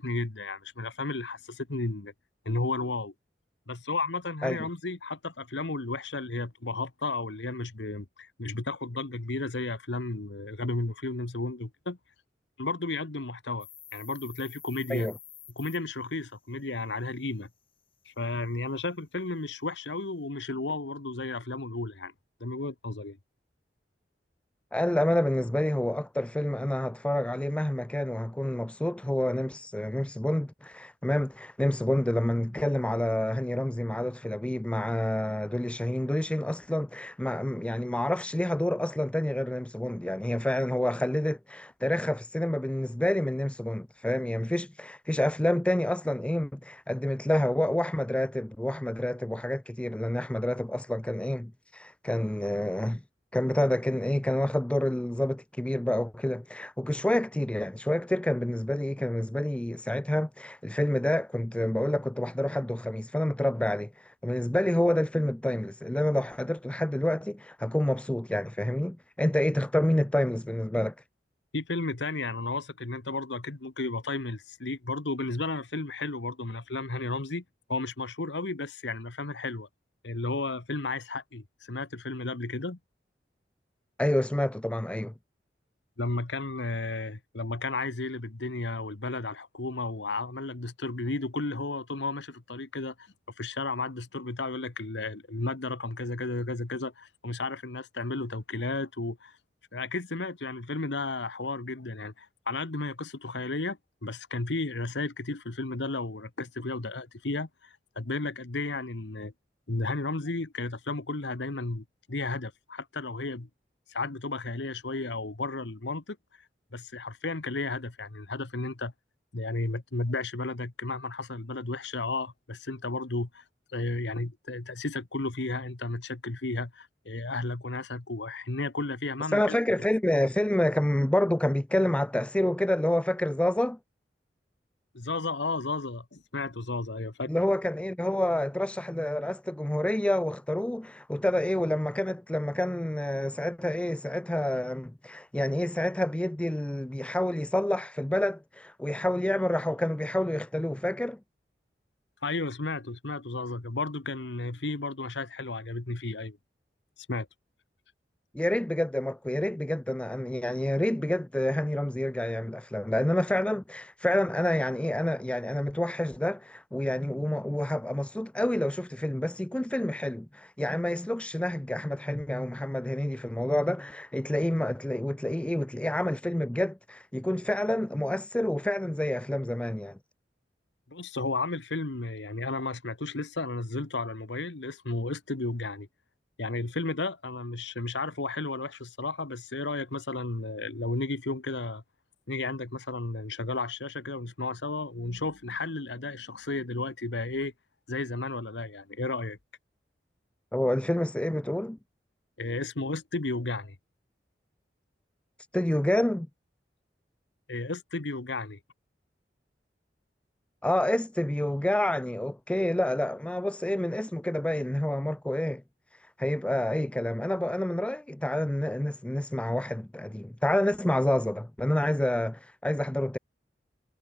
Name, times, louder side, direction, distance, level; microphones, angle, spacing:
voice 1, 0.0-2.1 2.4-3.1 3.7-12.0 12.6-13.7 13.9-15.1 15.6-17.5 18.0-22.1 22.4-23.2 71.5-77.4 77.7-79.7 80.0-82.8 86.0-93.1 93.4-99.3 99.7-109.3 109.7-113.5 113.9-116.2 116.7-118.9 119.3-123.4 123.7-129.4 134.9-137.3 152.2-156.4 157.1-157.3 180.9-185.9 186.4-191.8 192.3-197.5 197.9-199.4 202.4-203.8 207.5-208.6, left 3 dB, 85° left, 1.3 m, -33 dB
sound 1, 13.6-15.8, left 10 dB, 30° left, 3.0 m, -49 dB
voice 2, 24.7-53.0 53.3-70.9 84.0-85.1 129.3-133.8 137.3-151.2 158.3-180.0 200.5-201.8 205.5-206.3 210.6-215.6 215.9-223.2, left 1 dB, 5° left, 0.4 m, -28 dB
head